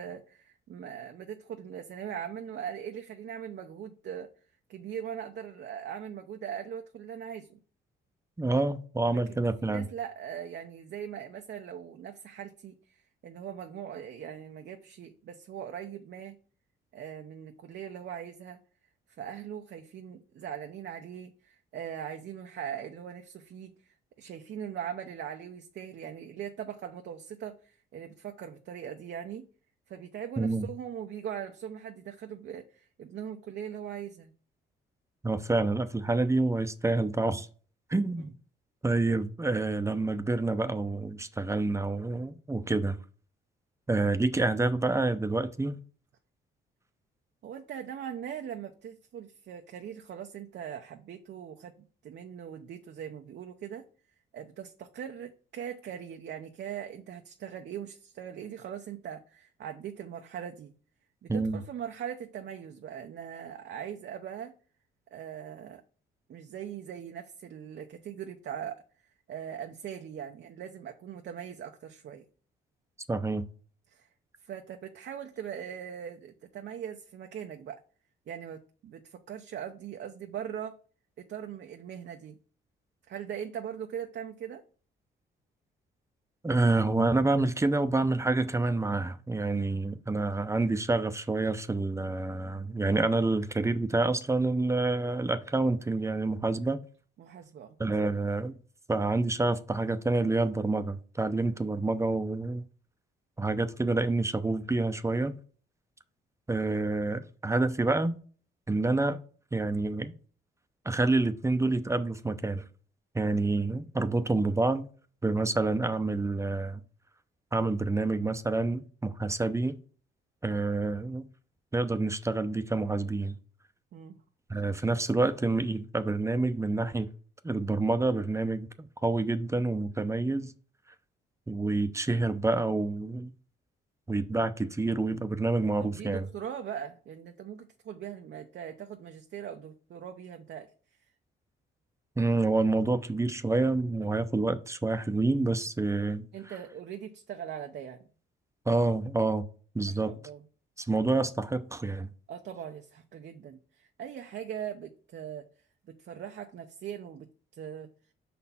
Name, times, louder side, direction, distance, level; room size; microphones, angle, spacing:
voice 1, 0.0-4.3 4.7-7.6 9.1-9.3 9.6-16.3 16.9-18.6 19.2-29.5 29.9-34.3 47.4-53.8 54.3-60.7 61.2-64.5 65.1-65.8 66.3-68.8 69.3-72.2 73.9-74.1 74.4-77.8 78.3-80.8 81.2-82.4 83.1-84.6 97.2-97.8 123.9-124.2 135.8-140.7 144.0-144.1 146.3-148.0 149.9-150.4 152.3-155.5 155.9-157.9, right 9 dB, 60° right, 0.7 m, -40 dB
voice 2, 8.4-9.8 30.4-30.7 35.2-37.5 37.9-38.3 38.8-43.0 43.9-45.8 61.3-61.6 73.1-73.5 86.4-96.8 97.8-98.5 98.9-102.6 103.4-105.4 106.5-108.2 108.7-109.2 109.5-110.1 110.8-112.6 113.1-114.9 115.2-116.8 117.5-119.8 120.4-121.3 121.7-123.4 124.5-127.1 127.4-130.5 131.5-133.3 134.1-136.3 142.2-146.3 148.7-149.5 149.7-150.1 150.8-152.1, right 2 dB, 15° right, 0.7 m, -28 dB
5.5 x 4.2 x 5.6 m
cardioid pair, 90°, 20 cm